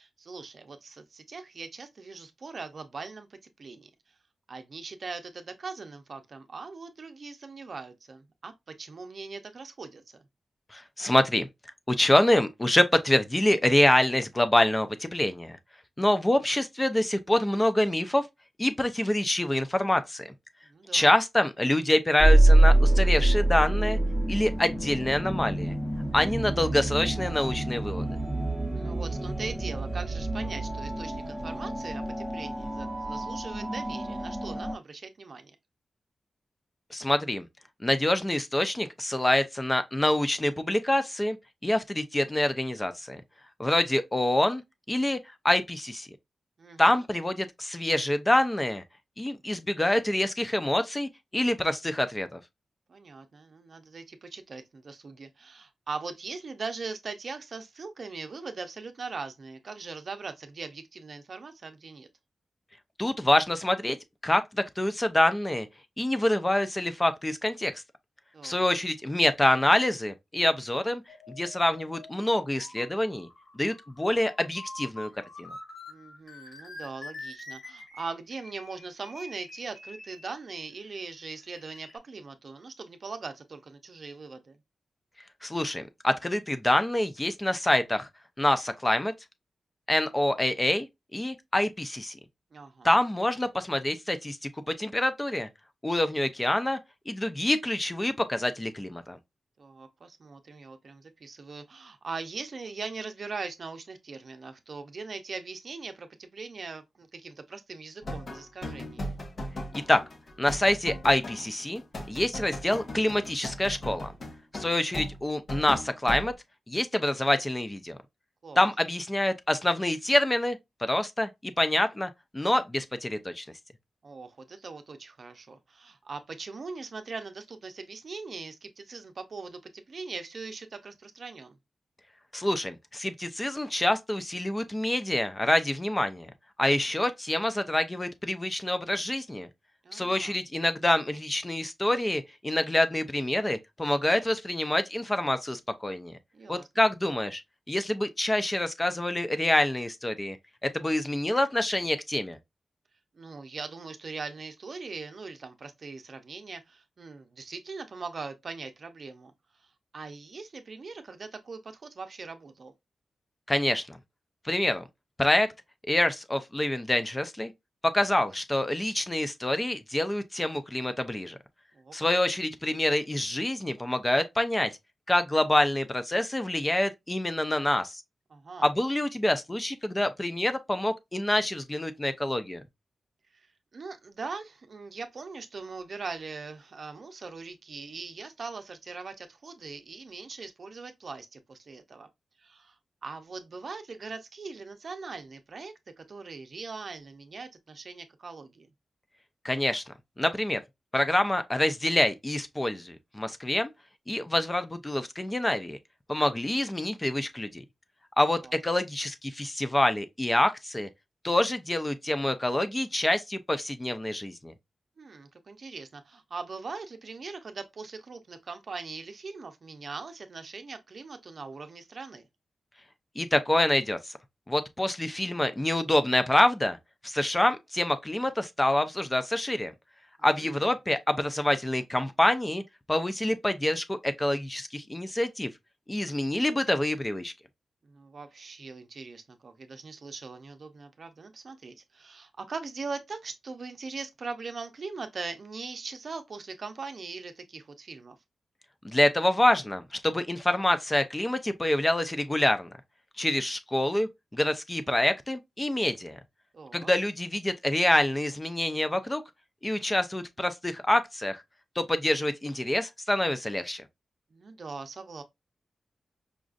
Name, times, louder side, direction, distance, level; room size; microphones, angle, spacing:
voice 1, 0.0-3.9 4.5-10.2 20.6-21.1 28.7-35.6 46.6-46.9 52.9-62.1 68.3-68.7 75.9-84.6 92.5-92.9 99.6-109.0 118.4-118.7 124.0-131.6 139.8-140.4 146.3-146.7 153.1-159.3 159.9-162.7 171.7-171.9 178.3-178.7 183.3-192.1 192.4-192.8 193.0-198.7 208.4-208.5 215.0-222.2 230.3-230.7 237.8-248.2 256.5-256.9 264.3-265.2, right 4 dB, 60° right, 0.6 m, -41 dB
voice 2, 10.7-11.5 11.9-15.6 16.0-18.3 18.6-20.3 20.9-24.0 24.3-25.7 26.1-28.1 36.9-37.5 37.8-41.4 41.6-43.2 43.6-44.6 44.9-45.2 45.4-46.1 46.8-48.8 49.2-52.4 63.0-64.0 64.2-65.7 66.0-67.8 68.4-71.0 71.3-73.3 73.6-75.1 75.4-75.5 85.4-88.1 88.4-89.1 89.9-90.9 91.1-92.2 92.8-95.5 95.8-96.8 97.1-99.2 109.9-110.0 110.4-111.8 112.1-114.1 114.5-116.3 116.7-118.0 118.6-123.4 132.3-136.3 136.6-139.5 139.9-146.2 146.5-147.4 147.7-150.4 150.6-152.4 163.5-164.0 164.4-164.8 165.2-165.5 165.9-167.5 167.8-171.4 171.9-174.7 175.1-178.0 178.6-182.6 199.4-200.6 200.9-203.7 204.1-205.8 206.1-207.6 208.2-210.9 211.2-214.5 223.2-224.1 224.5-226.8 227.0-229.7 230.2-232.6 232.9-235.5 235.9-237.3 248.8-252.7 253.2-256.2 256.7-259.2 259.6-261.4 261.8-263.8, left 1 dB, 20° left, 0.4 m, -26 dB
sound 1, 22.2-34.7, right 1 dB, ahead, 1.0 m, -25 dB
sound 2, 71.1-80.3 81.0-82.0, left 2 dB, 70° left, 2.3 m, -46 dB
sound 3, 108.0-116.3, equal, 55° left, 1.0 m, -38 dB
5.0 x 2.4 x 2.4 m
wide cardioid pair, 90°, 0 cm